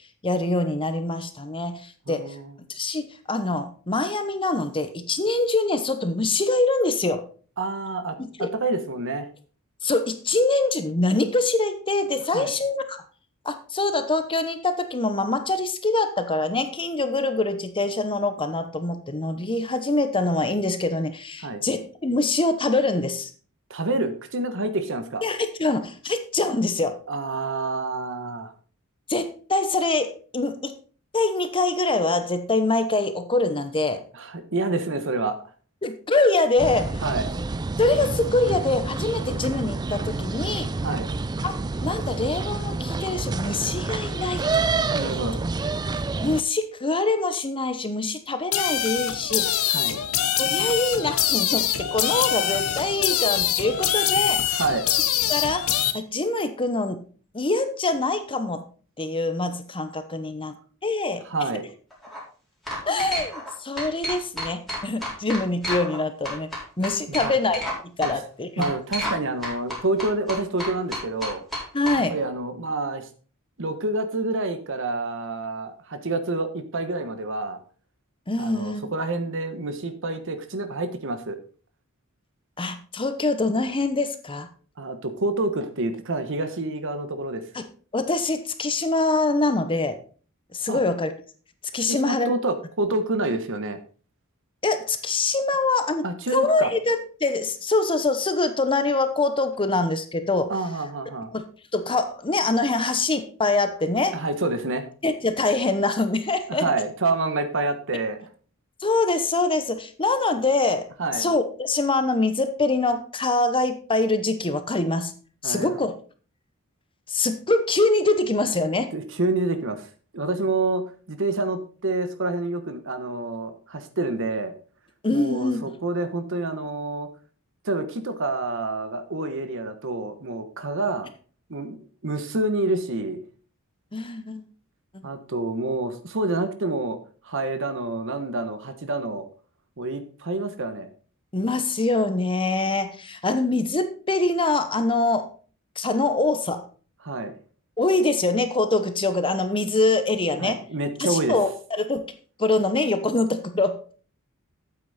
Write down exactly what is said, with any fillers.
やるようになりましたね。で、私、あの、マイアミなので、一年中ね、外虫がいるんですよ。ああ、あ、暖かいですもんね。そう、一年中何かしらいて、で、最初なんか、あ、そうだ、東京に行った時もママチャリ好きだったからね、近所ぐるぐる自転車乗ろうかなと思って乗り始めたのはいいんですけどね、はい。絶対虫を食べるんです。食べる口の中入ってきちゃうんですいや、か？入っちゃうの、入っちゃうんですよ。あ絶対それ、い一回、二回ぐらいは絶対毎回起こるなんで、あ、は嫌ですね、それは。すっごい嫌で、はい。それがすっごい嫌で、初めてジムに行った時に、はい。あ、なんだ、冷房も効いてるし、虫がいないと。なるほど。虫食われもしないし、虫食べないでいいし、はい。こりゃいいなと思って、この方が絶対いいじゃんっていうことで、はい。そしたら、あ、ジム行くの嫌じゃないかもっていう、まず感覚になって、はい。それですね。ジムに行くようになったのね。虫食べないからっていう。あの、確かにあの、東京で、私東京なんですけど、やはっぱりあい。の、まあ、しろくがつぐらいからはちがついっぱいぐらいまでは、うあの、そこらん。辺で虫いっぱいいて、口の中入ってきます。あ、東京どの辺ですか？あと、江東区って言って、かなり東側のところです。私、月島なので、すごいわあ、かります。月え、島もとも晴れ、とは江東区内ですよね。いや、月島は、あの、あ、違います川隔か。って、そうそうそう、すぐ隣は江東区なんですけど、あははは。ちょっとか、ね、あの辺橋いっぱいあってね、はい、そうですね。え、じゃ大変なのね。はい、タワマンがいっぱいあって、そうです、そうです。なので、はい。そう、私もあの水っぺりの蚊がいっぱいいる時期わかります。すはいごはく、すっごい急に出てきますよい。ね。で、急に出てきます。私も自転車乗ってそこら辺によく、あの走ってるんで、うんもううそん。こで本当にあの例えば木とかが多いエリアだと、もう蚊がもう無数にいるし、うんうんうんあともうそうじゃなくてもハエだの、なんだの、ハチだの、もういっぱいいますからね。いますよね。あの水っぺりのあの蚊の多さ。はい。多いですよね、江東区、中央区で、あの水エリアはい。ね。めっちゃ多い橋でをす。渡るところのね、横のところ。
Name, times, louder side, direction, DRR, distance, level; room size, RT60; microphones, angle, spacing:
voice 1, 0.2-2.3 2.7-7.2 8.2-8.5 9.8-13.0 13.4-23.3 25.2-27.0 29.1-30.7 31.1-34.0 35.8-37.0 37.8-40.7 41.4-41.5 41.8-44.6 46.2-49.8 50.4-54.4 55.3-57.1 57.3-58.6 59.0-60.5 60.8-61.2 62.8-66.5 66.8-68.7 71.7-72.2 78.3-78.8 82.6-84.5 87.5-87.6 87.9-90.0 90.5-91.1 91.7-92.3 94.6-96.0 96.3-100.5 101.3-101.4 101.7-104.2 105.0-106.7 108.8-110.9 111.1-115.1 115.4-116.0 117.1-118.9 125.0-125.7 133.9-134.4 134.9-135.1 141.3-145.3 145.8-146.6 147.8-150.6 151.0-152.0 152.4-153.8, left 2 dB, 25° left, 9 dB, 0.9 m, -24 dB
voice 2, 2.1-2.6 7.6-8.2 8.6-9.3 12.3-12.5 21.4-21.6 23.7-25.2 27.1-28.5 34.1-35.4 37.0-37.3 40.8-41.1 44.9-45.4 49.7-50.0 54.5-54.8 61.2-61.7 67.1-67.3 68.0-68.1 68.6-71.4 72.1-73.1 73.6-77.6 78.4-81.4 84.8-87.4 90.7-90.8 91.9-93.8 96.0-96.7 100.5-101.3 104.1-104.9 106.5-108.3 111.0-111.3 115.4-115.8 118.9-119.9 120.1-124.5 125.1-127.1 127.6-131.1 131.5-131.8 132.0-133.2 135.0-137.0 137.2-139.2 139.8-140.9 147.0-147.3 150.4-151.4, right 2 dB, 65° right, 9 dB, 1.2 m, -27 dB
sound 1, 36.6-46.4, right 3 dB, 20° right, 0.3 m, -28 dB
sound 2, 48.5-55.9, left 10 dB, 75° left, 0.9 m, -24 dB
sound 3, 61.9-62.2 62.7-63.5 63.8-66.0 66.2-67.8 68.0-68.1 68.6-69.2 69.4-72.0, equal, ahead, 4.1 m, -30 dB
8.6 x 8.3 x 4.1 m, 0.40 s
head